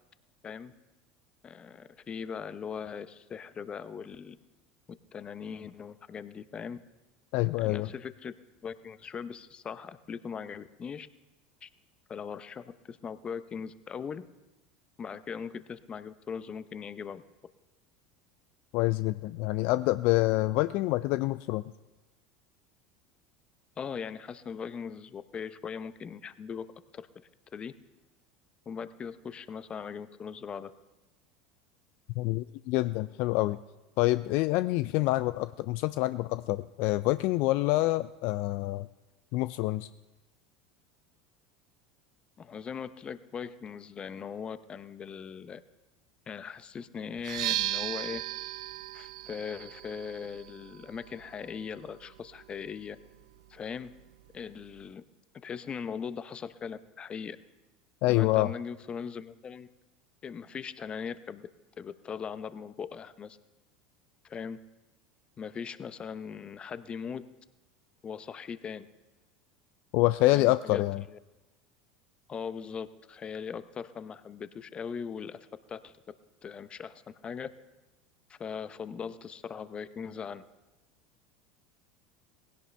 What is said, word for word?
فاهم. آه، في بقى اللي هو السحر بقى وال... والتنانين والحاجات دي، فاهم. ايوه نفس ايوه. فكرة فايكنجز شوية، بس الصراحة قفلته ما عجبتنيش. فلو أرشحك تسمع فايكنجز الأول، بعد كده ممكن تسمع جيم اوف ثرونز، ممكن يعجبك برضه. كويس جدا، يعني ابدا بفايكنج وبعد كده جيم اوف ثرونز. اه يعني حاسس ان فايكنجز واقعية شوية، ممكن يحببك أكتر في الحتة دي، وبعد كده تخش مثلا على جيم اوف ثرونز بعدها. جدا حلو قوي. طيب ايه يعني فيلم عجبك اكتر، مسلسل عجبك اكتر، فايكنج ولا جيم اوف ثرونز؟ زي ما قلت لك فايكنجز، لأن هو كان بال يعني حسسني ايه ان هو ايه في في الاماكن حقيقيه، الاشخاص حقيقيه، فاهم. ال... تحس ان الموضوع ده حصل فعلا في الحقيقه. لما انت عندك ايوه. جيم اوف ثرونز مثلا، إيه، مفيش تنانير كانت بت- بتطلع نار من بقها مثلا، فاهم. مفيش مثلا حد يموت وصحي تاني، هو خيالي فاهم اكتر حاجات. يعني. اه بالظبط، خيالي اكتر، فما حبيتوش قوي، والقفله بتاعته كانت مش احسن حاجه. ففضلت الصراحه فايكنجز عن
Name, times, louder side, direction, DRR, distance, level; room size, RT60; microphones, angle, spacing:
voice 1, 1.4-4.4 5.1-6.8 7.6-8.3 8.6-11.1 11.6-11.7 12.1-14.2 15.0-17.2 23.8-26.7 26.9-27.0 27.5-27.7 28.7-30.7 42.4-45.6 46.3-48.2 48.9-53.0 53.5-53.9 54.3-55.0 55.4-57.4 58.1-59.7 60.2-61.5 61.8-63.4 64.2-64.6 65.4-67.2 68.0-68.9 70.3-70.8 71.1-71.2 72.3-75.4 75.7-75.9 76.4-77.5 78.3-80.4, left 6 dB, 30° left, 13 dB, 0.9 m, -39 dB
voice 2, 7.3-7.9 18.7-21.6 32.2-33.6 34.0-38.9 39.3-39.9 58.0-58.5 69.9-71.0, left 18 dB, 60° left, 14 dB, 0.4 m, -27 dB
sound 1, 47.2-54.9, right 16 dB, 75° right, 0.4 m, -38 dB
19.5 x 16.5 x 3.4 m, 1.1 s
hypercardioid pair, 80°, 3 cm